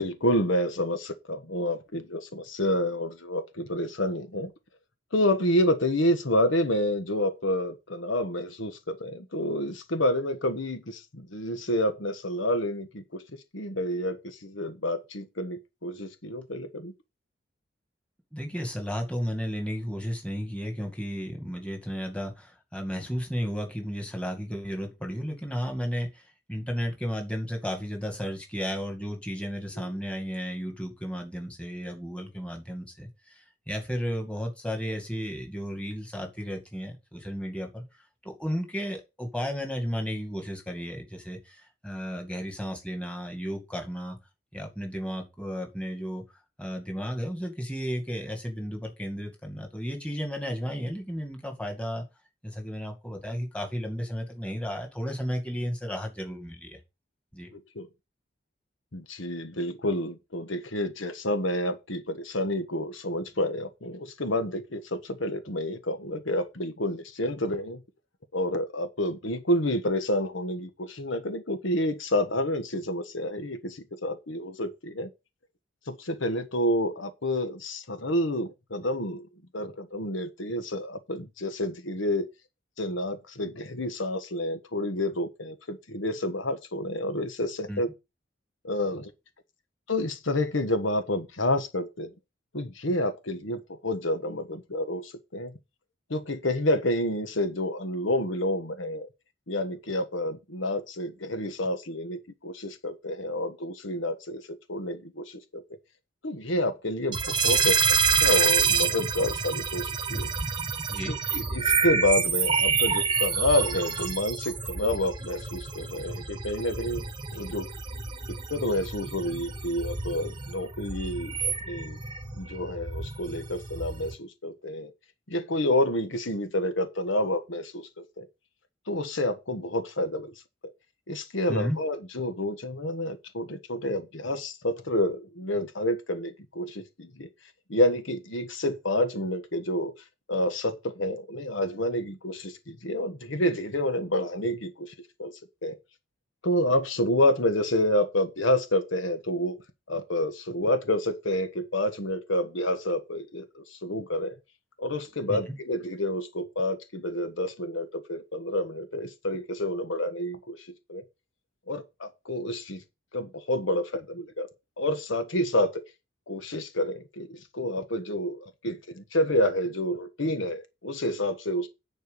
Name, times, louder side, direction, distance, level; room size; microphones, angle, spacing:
voice 1, 0.0-4.5 5.1-13.2 13.5-16.9 57.5-57.9 58.9-67.8 68.3-75.1 75.9-79.3 79.5-82.3 82.8-87.9 88.6-89.1 89.9-92.1 92.5-95.5 96.1-99.1 99.5-105.6 106.2-107.8 108.2-110.3 111.3-117.0 117.3-117.7 118.3-122.0 122.4-124.9 125.3-128.2 128.9-130.3 131.1-137.3 137.7-139.9 140.3-144.9 145.2-145.3 145.6-145.8 146.4-149.6 149.9-154.3 154.8-160.6 160.9-161.0 161.7-162.8 163.1-164.5 164.8-165.8 166.3-171.7, left 1 dB, 80° left, 1.4 m, -29 dB
voice 2, 18.3-26.2 26.5-33.1 33.7-37.8 38.2-44.2 44.5-46.2 46.6-52.0 52.4-56.8 57.3-57.5 87.7-87.8 110.9-111.2 131.5-131.8 155.3-155.6, equal, 5° left, 2.1 m, -33 dB
sound 1, 107.1-124.1, right 6 dB, 25° right, 1.0 m, -28 dB
10.0 x 4.5 x 6.9 m
head